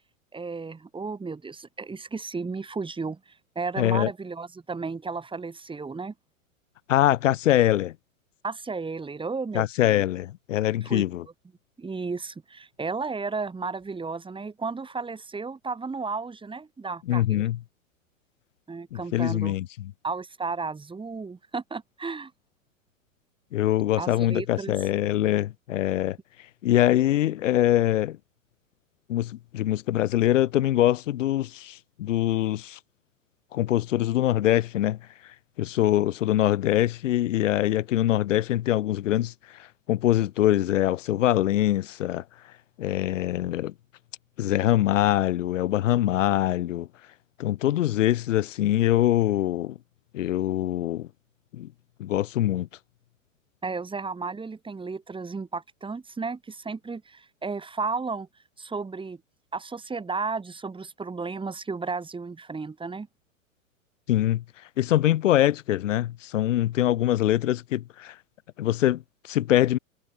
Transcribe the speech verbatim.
É, oh meu Deus, eh, esqueci, me fugiu. Era É. maravilhosa também, que ela faleceu, né. Ah, Cássia Eller. Cássia Eller, oh meu Cássia Deus, Eller, ela era incrível. fugiu aqui. Isso, ela era maravilhosa, né, e quando faleceu estava no auge, né, da carreira. Uhum. Né, cantando Infelizmente. All Star Azul. Eu As gostava muito da Cássia letras Eller, eh, e aí, eh, músi de música brasileira, eu também gosto dos dos compositores do Nordeste, né. Eu sou eu sou do Nordeste, e aí aqui no Nordeste a gente tem alguns grandes compositores, eh, Alceu Valença, eh, Zé Ramalho, Elba Ramalho, então todos esses, assim, eu eu gosto muito. É, o Zé Ramalho ele tem letras impactantes, né, que sempre, eh, falam sobre a sociedade, sobre os problemas que o Brasil enfrenta, né. Sim, e são bem poéticas, né, são tem algumas letras que você se perde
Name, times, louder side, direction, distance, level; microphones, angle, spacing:
voice 1, 0.3-6.1 8.4-10.0 10.8-11.3 11.8-17.5 18.7-19.5 20.0-22.3 24.0-24.7 53.6-58.3 58.6-59.2 59.5-63.1, right 4 dB, 10° right, 6.5 m, -33 dB
voice 2, 3.8-4.1 6.9-7.9 9.5-11.2 17.1-17.6 18.9-19.9 23.5-26.2 26.6-28.2 29.1-32.8 33.5-35.0 35.6-39.3 39.9-42.2 42.8-43.7 44.4-46.9 47.4-49.7 50.1-51.1 51.5-51.7 52.0-52.7 64.1-64.4 64.8-68.2 68.6-69.8, left 13 dB, 65° left, 4.0 m, -23 dB
hypercardioid pair, 105°, 41 cm